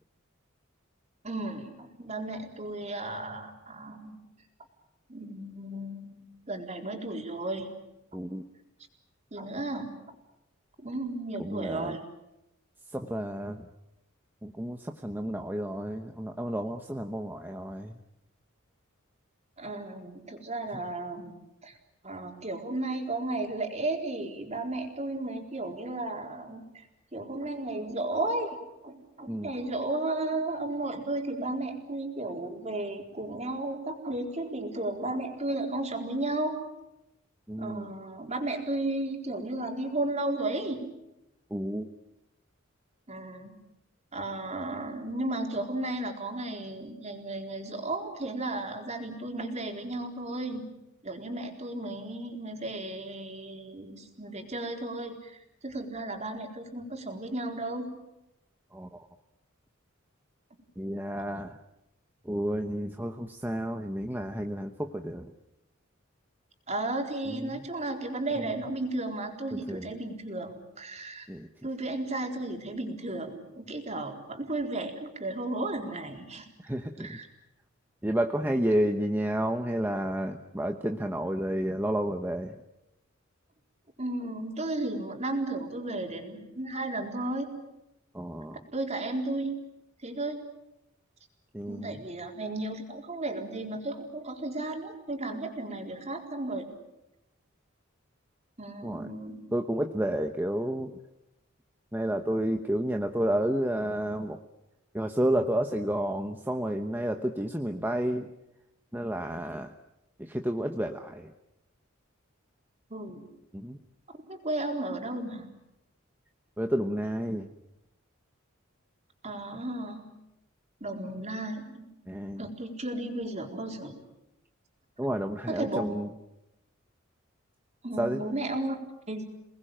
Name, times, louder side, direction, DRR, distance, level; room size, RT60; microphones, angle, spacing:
voice 1, 1.2-4.2 5.1-7.7 9.3-9.9 10.8-12.0 19.6-21.3 21.6-21.7 22.0-26.8 27.1-28.6 28.8-36.5 37.6-40.8 43.1-43.6 44.1-50.7 51.0-57.9 66.7-71.3 71.6-76.5 77.0-77.3 84.0-87.5 88.7-89.6 90.0-90.4 91.7-96.7 98.6-99.5 112.9-113.3 114.3-115.5 119.2-120.1 120.8-121.9 122.4-124.0 125.5-125.8 127.8-128.8 129.1-129.2, right 2 dB, 35° right, 2 dB, 4.2 m, -34 dB
voice 2, 8.1-8.5 11.4-12.0 12.9-13.7 14.4-18.0 29.3-29.5 37.5-37.9 41.5-41.9 58.7-59.1 60.8-61.6 62.2-65.3 67.3-67.6 68.4-68.5 69.5-69.9 71.3-71.5 76.6-77.2 78.0-82.6 88.1-88.6 91.5-92.0 98.8-99.1 99.5-100.9 101.9-104.4 104.9-108.3 108.9-109.7 110.2-111.3 113.5-113.8 116.6-117.5 122.1-122.4 125.0-126.1 128.0-128.2, right 1 dB, 10° right, 5 dB, 1.1 m, -31 dB
29.0 x 20.0 x 9.0 m, 0.91 s
head